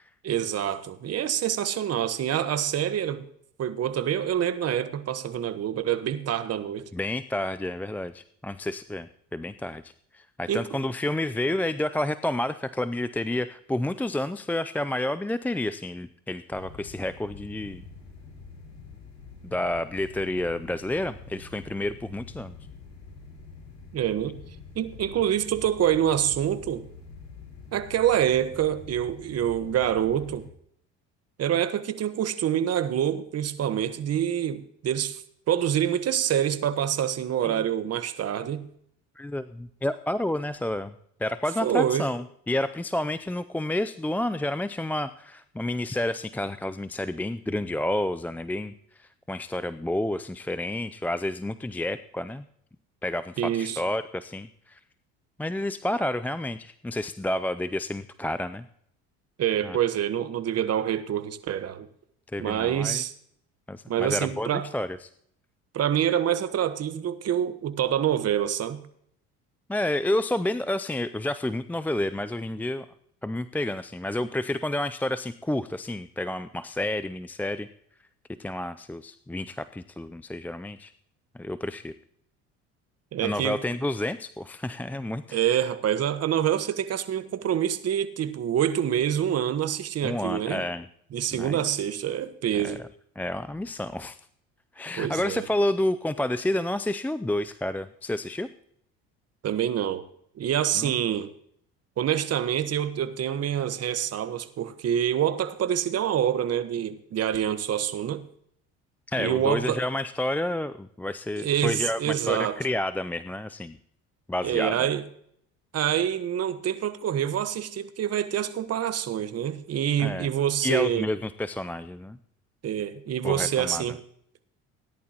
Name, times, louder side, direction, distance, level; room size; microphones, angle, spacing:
voice 1, 0.2-3.2 3.6-6.9 10.5-10.7 23.9-24.4 24.7-26.8 27.7-30.5 31.4-35.2 35.5-38.7 41.6-42.1 53.4-53.8 59.4-61.9 62.4-63.1 63.9-64.7 65.7-68.8 83.1-83.6 85.3-90.6 91.1-92.8 95.0-95.5 99.4-100.0 100.4-101.3 102.0-108.2 109.2-109.8 111.4-112.6 114.4-115.0 115.7-121.1 122.6-124.0, right 10 dB, 45° right, 1.2 m, -26 dB
voice 2, 6.9-17.8 19.4-22.5 37.4-37.6 39.2-40.9 41.2-48.7 49.0-52.4 53.0-54.8 55.4-58.6 59.6-59.8 62.3-63.0 63.7-65.1 69.7-72.9 73.2-77.7 78.4-80.9 81.4-81.9 83.2-85.4 90.0-90.9 91.3-91.7 92.6-92.7 93.2-94.2 94.8-98.5 100.8-100.9 109.1-113.8 114.3-114.7 120.0-120.3 120.6-122.2 123.2-123.9, left 1 dB, 5° left, 0.4 m, -30 dB
Fan Drone Sever Room, 16.5-30.5, left 4 dB, 55° left, 5.1 m, -46 dB
18.0 x 11.0 x 2.9 m
supercardioid pair, 80°, 33 cm